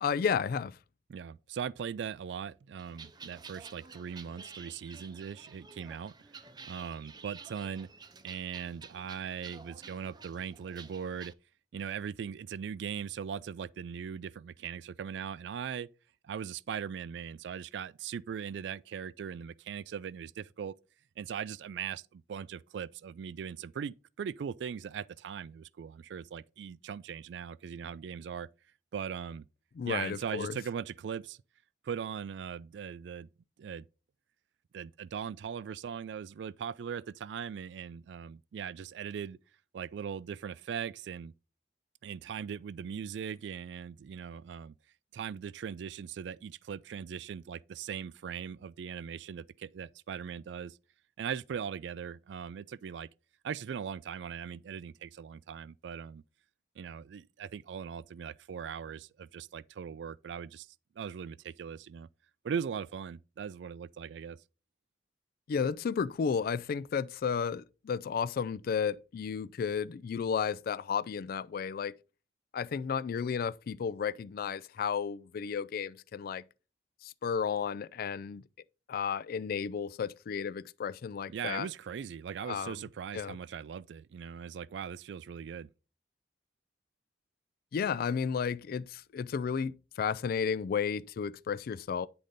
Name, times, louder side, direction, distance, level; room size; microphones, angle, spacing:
voice 1, 0.0-0.8 29.8-30.5 65.5-71.9 72.5-76.4 77.0-78.4 78.9-81.7 82.4-82.8 83.1-83.3 87.7-92.1, left 6 dB, 55° left, 0.3 m, -33 dB
voice 2, 1.1-7.9 8.2-11.3 11.7-15.9 16.2-20.7 21.2-28.5 28.9-29.4 29.9-31.4 31.8-33.3 33.6-33.8 34.7-39.4 39.7-41.3 42.0-44.7 45.1-50.8 51.2-53.1 53.4-56.2 56.8-62.1 62.4-64.4 81.3-85.7, right 7 dB, 75° right, 0.3 m, -40 dB
sound 1, 2.8-11.3, right 4 dB, 25° right, 0.6 m, -51 dB
10.0 x 3.9 x 5.2 m
head